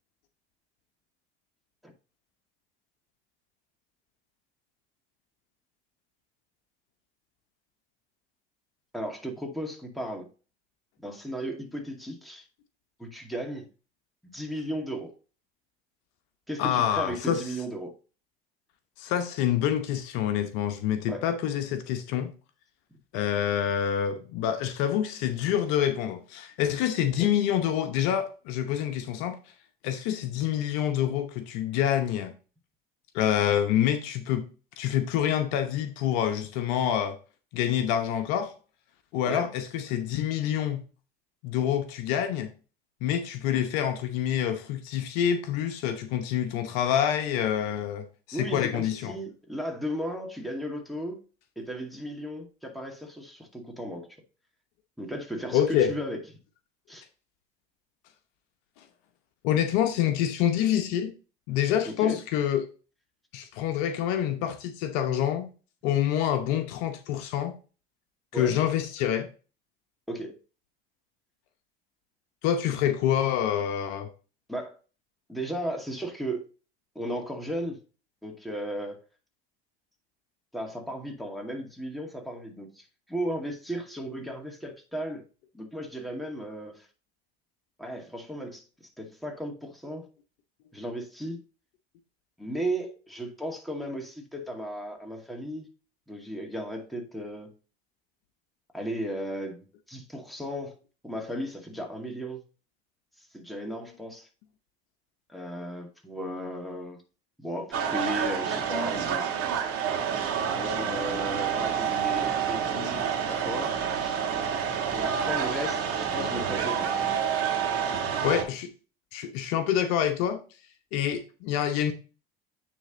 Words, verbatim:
Alors, je te propose qu'on parle d'un scénario hypothétique où tu gagnes dix millions d'euros. Qu'est-ce que tu ferais Ah, avec ces ça, dix millions c- d'euros? ça c'est une bonne question, honnêtement. Je m'étais Ouais. pas posé cette question. Euh, bah, je t'avoue que c'est dur de répondre. Est-ce que c'est dix millions d'euros? Déjà, je vais poser une question simple. Est-ce que c'est dix millions d'euros que tu gagnes, euh, mais tu peux, tu fais plus rien de ta vie pour euh, justement euh, gagner de l'argent encore? Ou alors, Ouais. est-ce que c'est dix millions d'euros que tu gagnes, mais tu peux les faire entre guillemets euh, fructifier, plus euh, tu continues ton travail? Euh, c'est Oui, quoi les c'est comme conditions? si, là, demain, tu gagnes au loto et tu avais dix millions qui apparaissaient sur, sur ton compte en banque, tu vois. Donc là, tu peux faire ce que Ok. tu veux avec. Honnêtement, c'est une question difficile. Déjà, je Ok? pense que je prendrais quand même une partie de cet argent, au moins un bon trente pour cent, que Ouais. j'investirais. Ok. Toi, tu ferais quoi? euh, Bah, déjà, c'est sûr que on est encore jeune, donc euh, ça, ça part vite en vrai. Même dix millions, ça part vite. Donc il faut investir si on veut garder ce capital. Donc moi, je dirais même, euh, ouais, franchement, même si c'est peut-être cinquante pour cent, je l'investis. Mais je pense quand même aussi peut-être à ma, à ma famille. Donc j'y garderai peut-être, euh, allez, euh, dix pour cent pour ma famille, ça fait déjà un million. C'est déjà énorme, je pense. Euh, pour, euh, bon, pour payer, euh, je sais pas, moi, euh, des, des visites ou quoi. Et après, le reste, je pense que je le ferai de côté. Ouais, je, suis je- je suis un peu d'accord avec toi. Et il y a, il y a une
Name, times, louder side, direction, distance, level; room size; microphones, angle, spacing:
voice 1, 8.9-10.3 11.0-12.5 13.0-13.6 14.2-15.1 16.5-18.0 21.1-21.2 27.2-27.3 39.2-39.5 48.3-51.2 51.6-54.1 55.0-56.2 56.9-57.0 61.9-62.2 68.3-68.6 70.1-70.4 74.5-74.8 75.3-76.4 77.0-77.8 78.2-79.0 80.5-85.2 85.5-86.9 87.8-88.6 89.0-90.1 90.7-91.4 92.4-95.7 96.1-97.5 98.7-100.7 101.0-102.4 103.3-104.3 105.3-107.0 107.4-109.2 110.5-114.2 114.9-117.1, equal, ahead, 2.2 m, -35 dB
voice 2, 16.6-17.4 19.0-22.3 23.1-29.4 29.8-32.3 33.1-34.5 34.8-37.2 37.5-38.5 39.1-40.8 41.4-42.5 43.0-49.2 55.5-55.9 59.4-61.1 61.5-62.7 63.3-65.5 65.8-67.5 68.3-69.3 72.4-74.1 118.2-118.7 119.1-120.4 120.9-121.9, left 10 dB, 65° left, 0.9 m, -27 dB
sound 1, 107.7-118.4, right 7 dB, 45° right, 1.9 m, -28 dB
9.3 x 3.6 x 3.9 m
hypercardioid pair, 75°, 31 cm